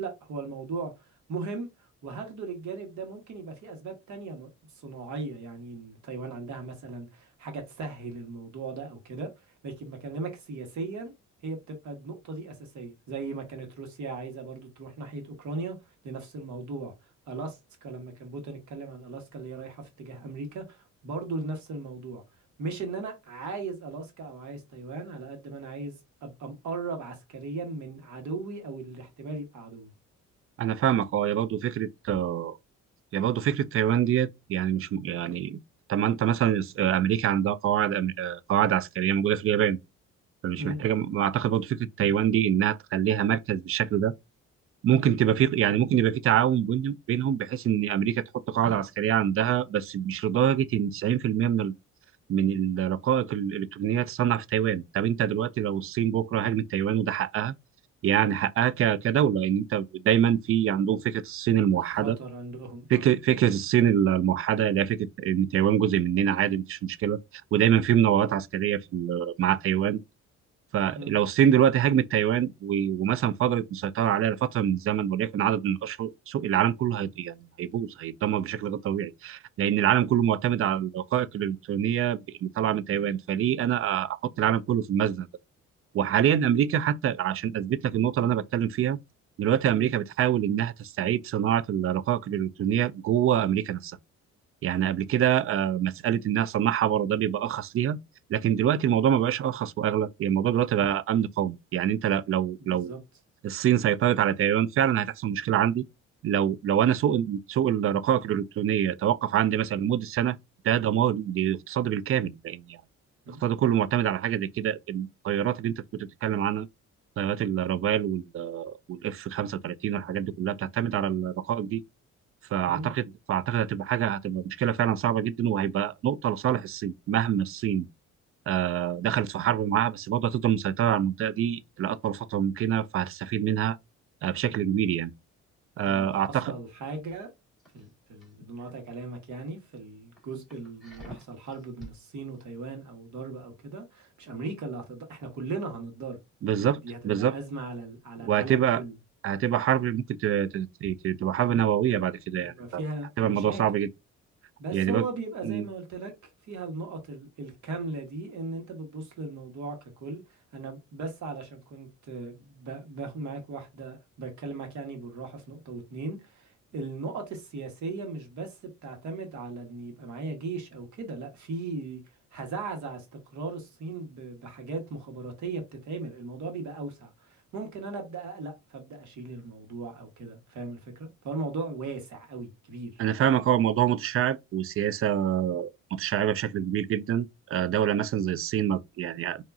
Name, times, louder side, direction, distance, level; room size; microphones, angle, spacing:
voice 1, 0.0-1.7 2.0-4.5 4.7-11.1 11.4-15.8 16.0-16.9 17.3-22.2 22.6-29.9 40.6-40.8 62.0-63.1 71.0-71.2 89.7-89.9 102.6-103.0 113.2-113.4 122.7-122.9 135.9-137.3 137.7-146.2 146.6-149.0 152.4-153.8 154.6-172.0 172.3-183.0, right 3 dB, 70° right, 1.5 m, -37 dB
voice 2, 30.6-32.6 33.1-35.6 35.9-39.8 40.4-44.1 44.8-51.7 52.3-57.5 58.0-62.2 62.9-67.2 67.5-70.0 70.7-85.3 85.9-89.0 89.4-94.0 94.6-98.0 98.3-102.9 103.4-105.9 106.2-110.4 110.6-112.8 113.3-115.7 116.0-116.7 117.2-121.8 122.5-127.9 128.5-133.8 134.2-135.1 135.8-136.5 146.4-146.8 147.0-147.4 148.2-148.8 149.2-152.8 153.2-153.9 154.7-155.0 155.4-155.6 183.0-189.4, right 10 dB, 50° right, 0.4 m, -25 dB
Messing around with a book, 137.6-138.5 138.9-139.2 139.6-139.7 140.1-142.0 142.4-142.5, left 1 dB, ahead, 2.2 m, -48 dB
4.5 x 2.9 x 2.7 m
cardioid pair, 90°, 30 cm